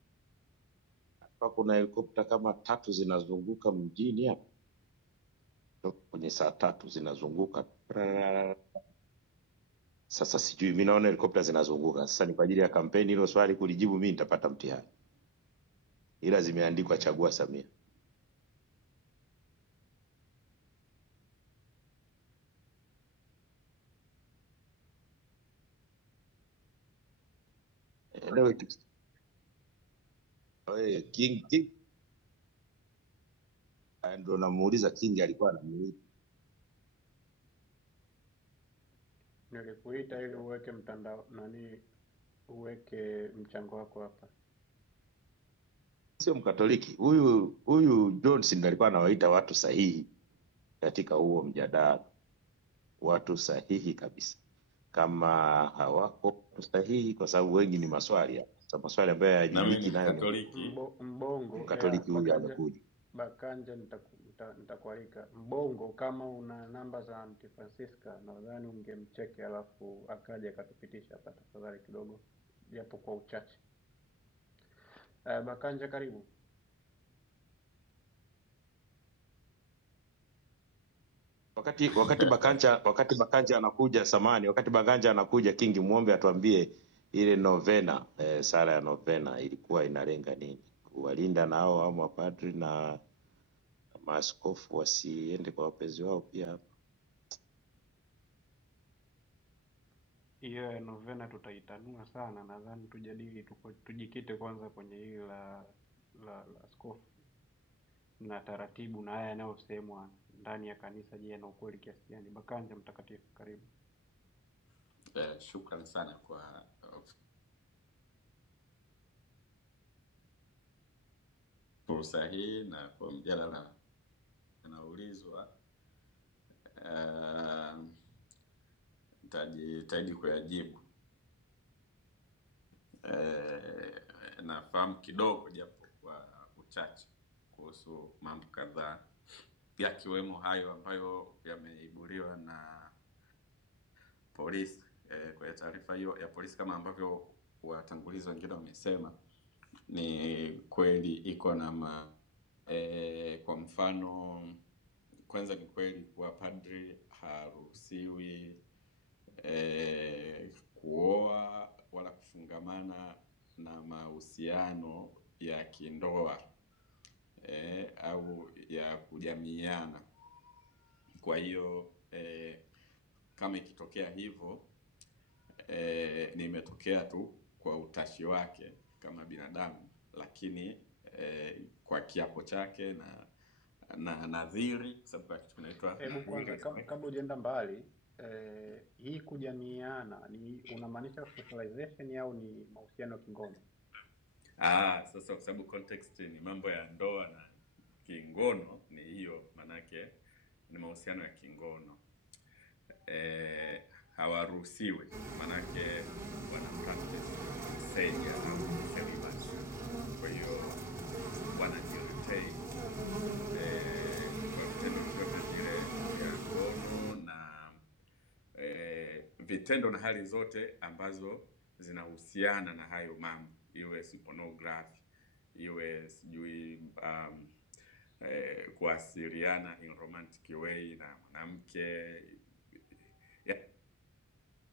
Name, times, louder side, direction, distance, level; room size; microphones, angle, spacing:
voice 1, 1.4-4.4 5.8-7.6 8.0-8.5 10.1-14.9 16.2-17.6 28.1-28.7 30.7-31.6 34.0-35.9 46.2-50.0 50.8-52.0 53.0-54.3 54.9-58.5 58.7-60.2 61.7-62.7 81.6-86.7 87.1-90.6 90.9-93.0 94.1-96.6, right 6 dB, 55° right, 0.4 m, -28 dB
voice 2, 39.5-41.8 42.5-44.1 60.5-62.6 63.1-70.6 70.9-71.2 71.5-72.2 72.7-73.6 74.8-76.2 100.4-105.7 106.1-107.0 108.2-112.8 113.1-113.6 185.6-187.9 188.2-193.6, equal, 5° left, 1.1 m, -44 dB
voice 3, 59.5-60.7 81.9-82.6 115.1-117.0 121.9-123.7 124.6-125.5 126.8-127.9 129.3-130.8 133.0-135.7 136.0-136.5 136.7-136.9 137.6-139.0 139.3-139.4 139.8-142.9 144.4-144.7 145.0-147.2 147.6-149.1 149.9-152.1 152.7-154.5 155.3-158.5 159.4-160.5 160.8-161.7 161.9-163.1 163.6-165.1 165.4-166.4 167.4-170.4 171.2-171.9 172.1-172.6 173.4-174.6 175.7-177.3 177.6-178.7 179.0-180.7 181.1-183.2 183.9-186.8 190.6-190.7 193.9-194.0 194.6-197.5 198.1-200.1 200.7-201.9 202.6-202.7 203.0-205.0 205.3-206.0 206.5-207.2 207.7-209.3 210.2-210.7 211.6-212.7 213.5-217.8 218.5-221.4 221.8-223.5 223.7-224.8 225.5-227.5 227.8-232.3 233.2-233.5, left 3 dB, 80° left, 1.6 m, -38 dB
sound 1, 205.1-217.1, right 2 dB, 15° right, 2.7 m, -40 dB
15.5 x 8.0 x 5.0 m
head